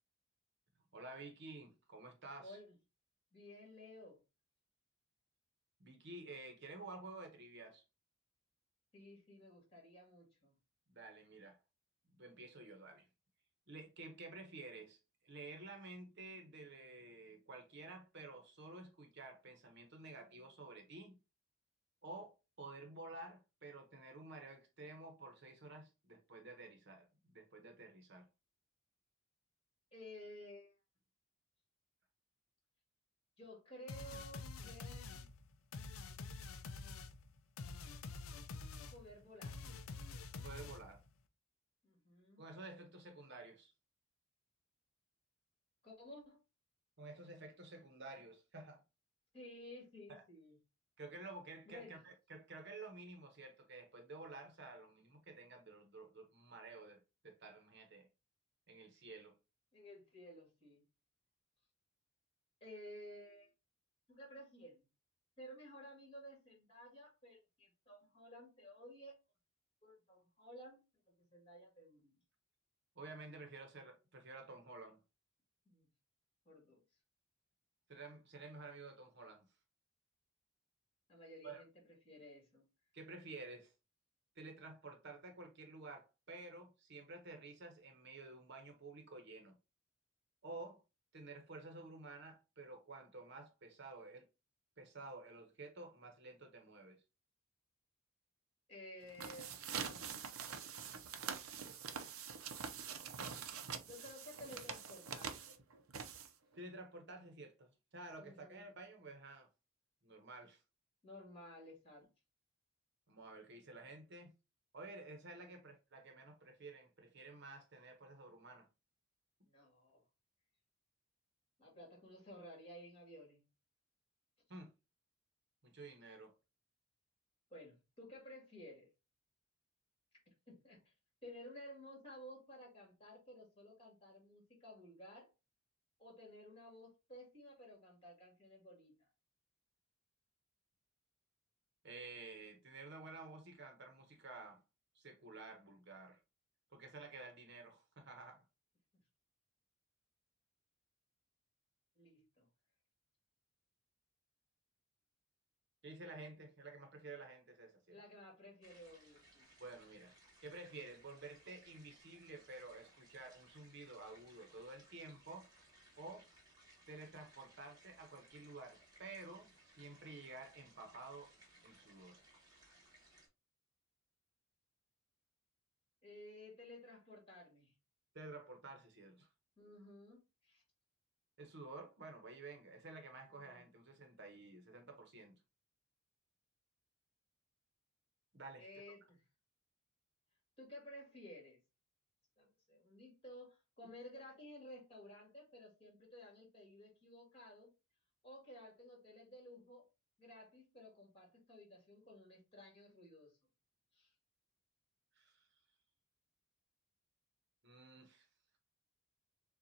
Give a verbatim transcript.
Hola Vicky, ¿cómo estás? Hoy, bien, Leo. Vicky, eh, ¿quieres jugar juego de trivias? Sí, sí, me gustaría mucho. Dale, mira, empiezo yo, dale. Le- ¿qué, qué prefieres? ¿Leer la mente de cualquiera, pero solo escuchar pensamientos negativos sobre ti? ¿O poder volar, pero tener un mareo extremo por seis horas después de aterrizar? Después de aterrizar. Eh, yo creo que poder volar. Poder volar. Con Ujú. esos efectos secundarios. ¿Cómo? Con estos efectos secundarios. Sí, sí, sí. Creo que es lo, que- que- Bueno, creo que, que- creo que es lo mínimo, ¿cierto? Que después de volar, o sea, lo mínimo que tengas de, los- de, los- de los mareos de, de estar, imagínate, en el cielo. en el cielo, sí. Eh, ¿tú qué prefieres? ¿Ser mejor amigo de Zendaya, pero que Tom Holland te odie? ¿O ser Tom Holland, pero que Zendaya te odie? Obviamente prefiero ser, prefiero a Tom Holland. Mm, Por dos. Seré, seré el mejor amigo de Tom Holland. La mayoría de Bueno, gente prefiere eso. ¿qué prefieres? Teletransportarte a cualquier lugar, pero siempre aterrizas en medio de un baño público lleno. O tener fuerza sobrehumana, pero cuanto más pesado el, pesado el objeto, más lento te mueves. Eh, yo creo que teletransportarme. Teletransportarse, ¿cierto? O sea, lo que saca en el Ujú. baño, pues, ah, normal. Normal, exacto. Vamos a ver qué dice la gente. Oye, esa es la que, pre- la que menos prefieren. Prefieren más tener fuerza sobrehumana. No. La plata que uno se ahorraría ahí en aviones. Hmm, mucho dinero. Bueno, ¿tú qué prefieres? ¿Tener una hermosa voz para cantar, pero solo cantar música vulgar? ¿O tener una voz pésima, pero cantar canciones bonitas? Eh, tener una buena voz y cantar música secular, vulgar. Porque esa es la que da el dinero. Listo. ¿Qué dice la gente? Es la que más prefiere la gente, es esa, La ¿cierto? que más prefiere, obvio, sí. Bueno, mira, ¿qué prefieres? ¿Volverte invisible pero escuchar un zumbido agudo todo el tiempo? ¿O teletransportarte a cualquier lugar, pero siempre llegar empapado en sudor? Eh, teletransportarme. Teletransportarse, ¿cierto? Ujú. El sudor, bueno, vaya y venga. Esa es la que más escoge la gente, un sesenta y sesenta por ciento. Dale, te Eh, toca. ¿tú qué prefieres? Dame un segundito. Comer gratis en restaurantes, pero siempre te dan el pedido equivocado. O quedarte en hoteles de lujo gratis, pero compartes tu habitación con un extraño ruidoso. Mm,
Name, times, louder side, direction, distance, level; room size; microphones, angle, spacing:
voice 1, 0.7-2.6 5.8-7.8 10.9-11.6 12.1-13.1 13.7-15.0 15.2-21.2 22.0-28.3 40.4-41.0 42.4-43.7 47.0-48.8 50.1-50.2 51.0-58.1 58.7-59.3 73.0-75.0 77.9-79.5 81.4-81.6 82.9-83.7 84.4-89.6 90.4-90.8 91.1-94.3 94.8-97.0 106.5-109.5 110.0-110.6 113.1-114.3 114.7-118.7 124.5-124.7 125.6-126.3 141.8-144.6 144.9-146.2 146.7-148.4 155.8-158.0 159.6-165.5 166.0-166.3 166.9-171.3 171.6-172.2 178.1-179.3 181.4-185.3 188.3-188.7 205.2-205.4 207.6-208.3, right 2 dB, 55° right, 0.9 m, -52 dB
voice 2, 2.4-2.7 3.3-4.2 8.9-10.6 29.9-30.7 33.4-35.3 38.9-39.6 41.8-42.4 45.8-46.4 49.3-50.6 51.7-52.0 59.7-60.8 62.6-63.5 64.1-64.9 65.4-69.2 69.8-72.2 75.7-75.9 76.5-76.8 81.1-81.7 82.0-82.7 98.7-99.5 103.9-105.5 108.2-108.6 111.0-112.1 119.4-120.0 121.6-123.4 127.5-128.9 130.5-130.9 131.2-135.3 136.0-139.0 152.0-152.5 157.9-159.5 176.0-177.7 179.6-180.6 183.3-183.7 188.6-189.2 190.6-191.6 192.4-197.7 198.2-199.8 200.2-203.4 203.9-204.1, left 1 dB, 25° left, 2.1 m, -55 dB
sound 1, 33.9-41.1, left 3 dB, 75° left, 0.5 m, -48 dB
sound 2, 99.0-106.6, right 6 dB, 80° right, 0.6 m, -45 dB
sound 3, 158.6-173.3, right 1 dB, 20° right, 1.5 m, -66 dB
6.8 x 2.4 x 2.7 m
head